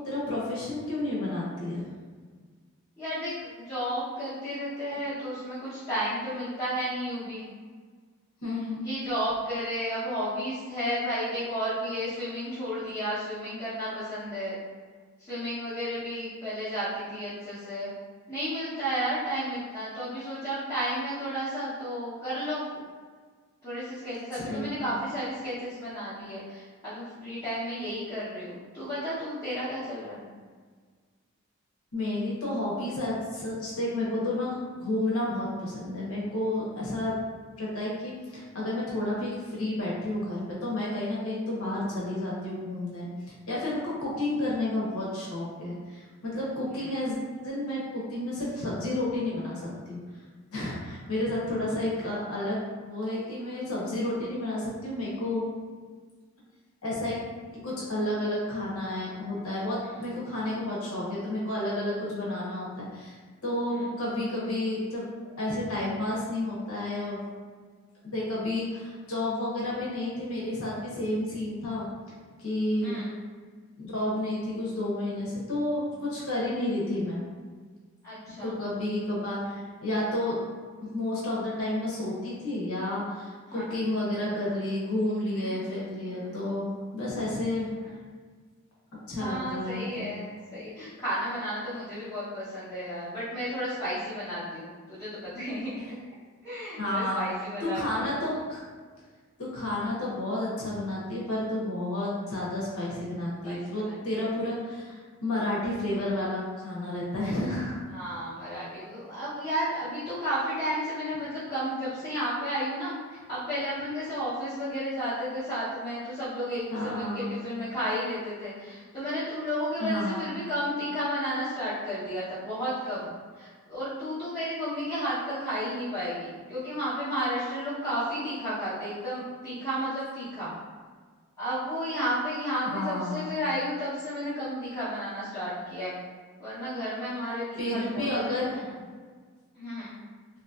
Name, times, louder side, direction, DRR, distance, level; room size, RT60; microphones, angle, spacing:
voice 1, 0.0-1.8 8.4-8.9 24.3-24.9 31.9-37.2 37.6-43.1 43.5-47.2 47.4-50.0 50.5-55.5 56.8-57.2 57.5-63.2 63.4-65.1 65.4-67.2 68.0-71.8 72.4-73.0 73.8-77.2 78.4-80.4 80.8-87.7 89.1-90.1 96.8-97.3 97.6-98.6 99.4-107.8 116.7-117.4 119.8-120.4 132.6-133.3 137.6-138.6, left 1 dB, 75° left, -6 dB, 1.1 m, -31 dB
voice 2, 3.0-7.4 8.8-14.6 15.2-17.9 18.3-22.7 23.6-30.3 46.7-47.0 59.8-60.1 63.7-63.9 72.8-73.1 78.0-78.5 83.5-83.8 85.3-85.6 86.0-86.3 87.8-87.9 89.1-96.0 96.4-98.1 103.4-104.2 107.9-123.1 123.4-130.5 131.4-135.9 136.4-138.7 139.5-139.9, equal, 15° left, -15 dB, 0.8 m, -33 dB
3.0 x 2.8 x 2.4 m, 1.5 s
head